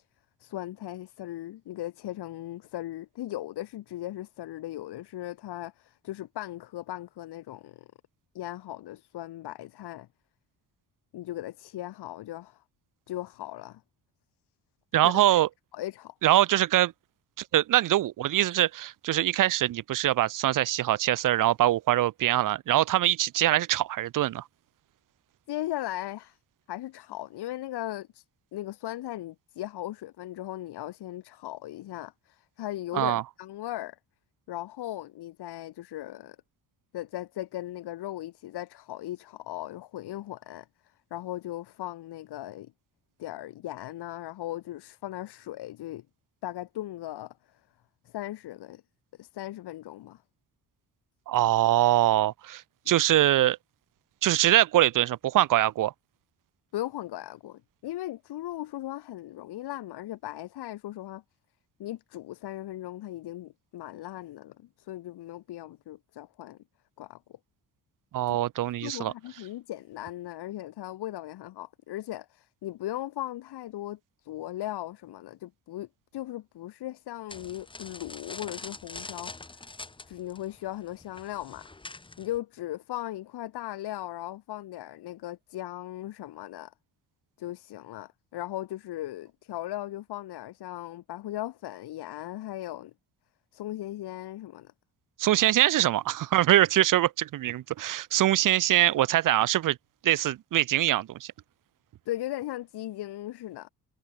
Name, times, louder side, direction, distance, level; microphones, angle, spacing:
voice 1, 0.4-7.9 8.3-10.1 11.1-12.6 13.1-13.8 15.0-15.4 15.7-16.1 25.5-26.4 26.7-28.2 28.5-34.0 34.5-36.4 36.9-40.7 41.1-42.7 43.2-46.0 46.4-47.6 48.0-48.8 49.2-50.2 56.7-61.2 61.8-66.6 67.0-67.2 68.3-68.4 68.8-79.7 80.1-81.7 82.2-86.7 87.4-92.9 93.5-94.7 102.0-103.7, left 14 dB, 75° left, 1.7 m, -38 dB
voice 2, 14.9-15.5 16.2-16.9 17.5-24.4 32.9-33.2 51.3-53.6 54.2-55.9 68.1-69.1 95.2-99.8 100.0-101.3, right 14 dB, 50° right, 0.6 m, -23 dB
sound 1, 77.3-82.4, left 3 dB, 10° left, 0.8 m, -44 dB
supercardioid pair, 70°, 40 cm